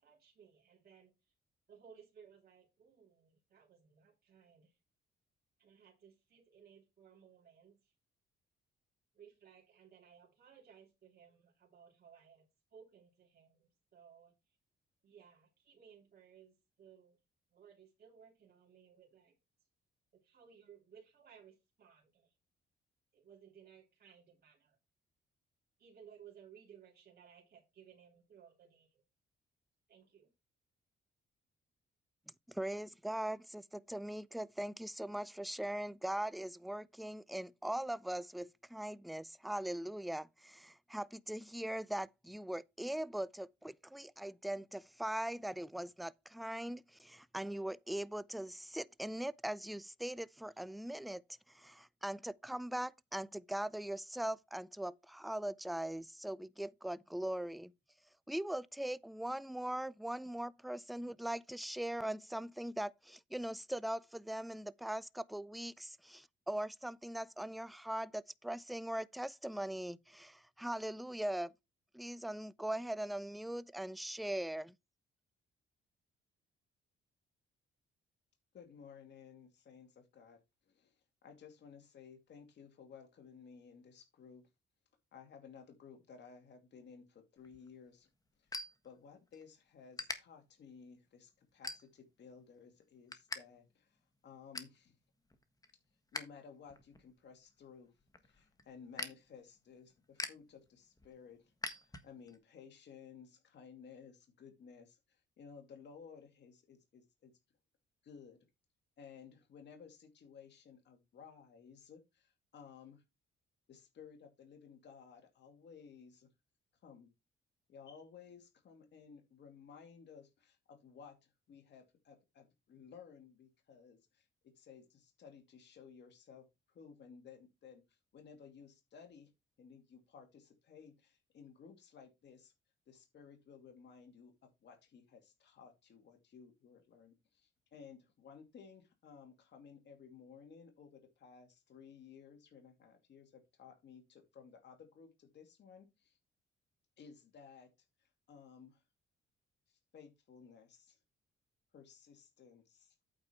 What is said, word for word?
touch me. And then the Holy Spirit was like, ooh, that was not kind. And I had to sit in it for a moment, reflect, and then I apologized to him about how I had spoken to him. So yeah, keep me in prayers. The Lord is still working on me with that, with how you with how I respond. It wasn't in a kind manner, even though it was a redirection that I kept giving him throughout the day. Thank you. Praise God, Sister Tamika. Thank you so much for sharing. God is working in all of us with kindness. Hallelujah. Happy to hear that you were able to quickly identify that it was not kind, and you were able to sit in it, as you stated, for a minute, and to come back and to gather yourself and to apologize. So we give God glory. We will take one more, one more person who'd like to share on something that, you know, stood out for them in the past couple of weeks, or something that's on your heart that's pressing, or a testimony. Hallelujah. Please um, go ahead and unmute and share. Good morning, saints of God. I just want to say thank you for welcoming me in this group. I have another group that I have been in for three years. But what this has taught me, this capacity builders, is that um, no matter what, you can press through and manifest this, the fruit of the Spirit. I mean, patience, kindness, goodness. You know, the Lord is, is, is, is good. And whenever situation arise, um, the Spirit of the living God always come. He always come and remind us of what we have, have, have learned, because it says to study to show yourself proven. Then, then whenever you study and if you participate in groups like this, the Spirit will remind you of what He has taught you, what you were learned. And one thing um, coming every morning over the past three years, three and a half years, have taught me to from the other group to this one, is that um, faithfulness, persistence,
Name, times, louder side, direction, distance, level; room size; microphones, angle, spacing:
voice 1, 0.0-1.1 1.7-4.8 5.6-7.9 9.1-14.6 15.0-17.2 17.5-19.3 20.1-22.3 23.1-24.8 25.8-29.0 29.9-30.3, right 7 dB, 50° right, 3.1 m, -61 dB
voice 2, 32.5-51.2 51.5-57.7 58.3-71.5 71.9-74.7, right 1 dB, ahead, 0.4 m, -40 dB
voice 3, 78.5-84.5 85.1-88.1 88.4-88.5 88.8-95.0 96.1-97.9 98.2-107.3 108.0-108.5 109.0-113.0 113.7-116.3 116.8-117.1 117.7-129.3 129.6-132.5 132.9-146.2 147.0-147.7 148.0-148.8 149.7-151.0 151.7-153.0, left 6 dB, 60° left, 2.5 m, -57 dB
sound 1, 87.4-89.4 89.7-90.2 90.7-91.0 91.5-92.2 92.6-93.4 93.7-93.8 94.2-94.8 95.3-96.2 96.6-102.4, left 2 dB, 20° left, 1.5 m, -45 dB
8.8 x 5.2 x 4.6 m
cardioid pair, 90°, 20 cm